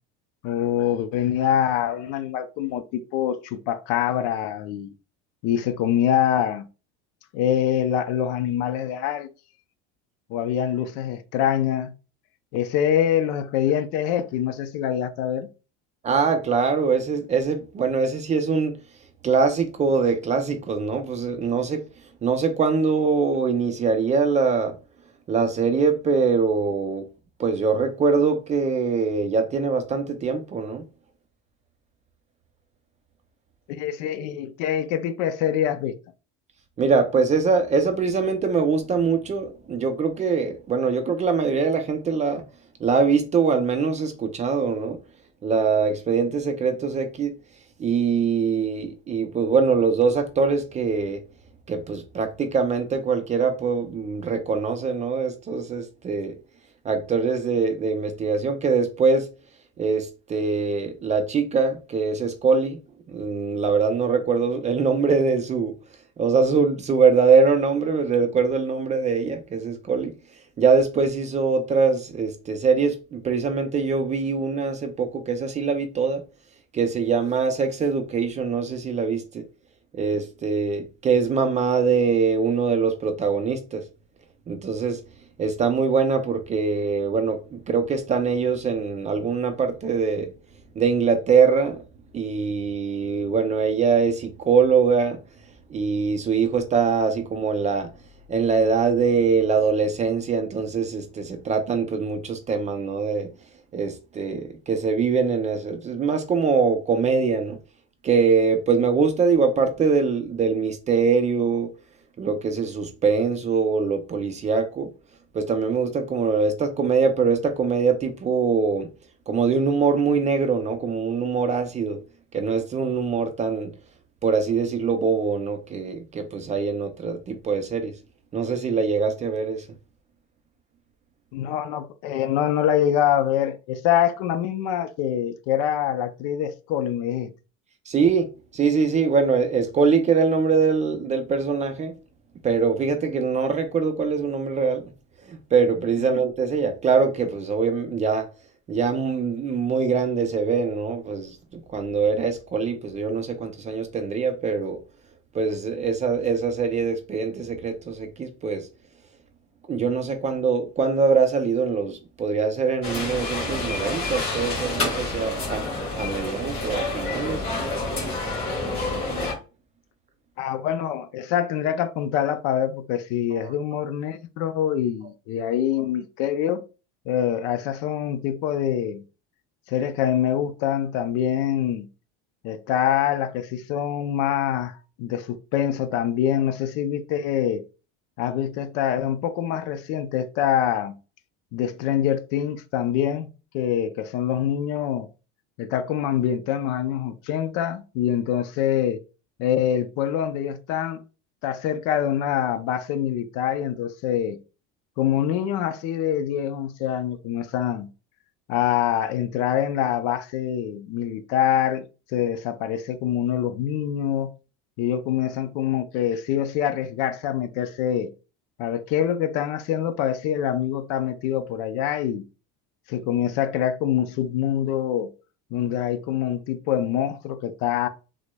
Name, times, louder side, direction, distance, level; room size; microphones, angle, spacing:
voice 1, 0.4-4.9 5.4-6.7 7.3-9.3 10.3-11.9 12.5-15.5 33.7-35.9 131.3-137.3 170.4-176.6 177.1-179.0 179.7-181.9 182.4-187.6 188.2-191.0 191.5-193.3 193.5-195.1 195.6-199.0 199.4-201.0 201.4-204.4 205.0-207.9 208.5-211.8 212.1-214.3 214.8-218.1 218.6-222.2 222.9-225.1 225.5-227.9, left 10 dB, 70° left, 0.5 m, -25 dB
voice 2, 16.0-18.8 19.2-21.8 22.2-24.8 25.3-27.1 27.4-30.8 36.8-42.4 42.8-45.0 45.4-47.3 47.8-51.2 51.7-56.3 56.8-59.3 59.8-62.8 63.1-65.8 66.2-70.1 70.6-76.2 76.7-79.4 79.9-83.8 84.5-85.0 85.4-90.3 90.8-91.8 92.1-95.2 95.7-97.9 98.3-103.3 103.7-107.6 108.0-111.7 112.2-114.9 115.3-118.9 119.3-122.0 122.3-123.7 124.2-127.9 128.3-129.6 137.9-138.3 138.5-141.9 142.4-144.9 145.3-148.3 148.7-151.4 151.7-154.8 155.3-158.7 159.7-165.7 165.9-167.4 173.3-173.5, right 5 dB, 25° right, 0.4 m, -23 dB
sound 1, 162.8-169.3, left 2 dB, 20° left, 1.8 m, -28 dB
6.0 x 2.1 x 2.2 m
cardioid pair, 140°, 32 cm